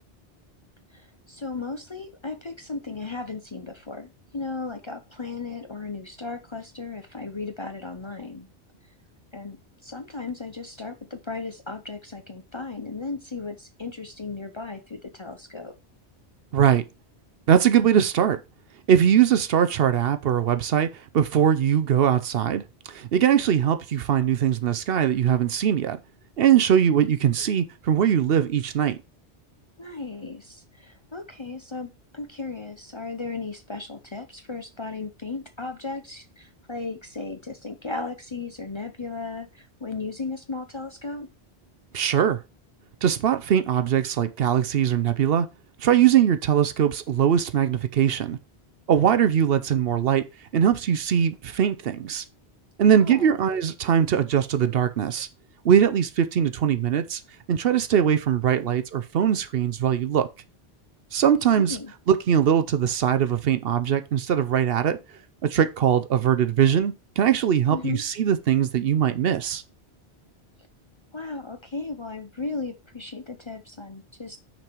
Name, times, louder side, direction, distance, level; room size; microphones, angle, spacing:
voice 1, 0.9-8.5 9.3-9.6 9.8-15.7 29.8-41.3 53.0-53.3 61.6-61.9 67.7-68.0 71.1-74.4, left 3 dB, 30° left, 0.6 m, -35 dB
voice 2, 16.5-16.8 17.5-18.4 18.9-26.0 26.4-29.0 41.9-42.4 43.0-45.5 45.8-48.4 48.9-50.3 50.5-52.2 52.8-55.3 55.6-57.2 57.5-60.3 61.1-61.8 62.1-65.0 65.4-69.6, right 9 dB, 65° right, 0.8 m, -21 dB
6.1 x 5.2 x 4.5 m
omnidirectional pair, 1.1 m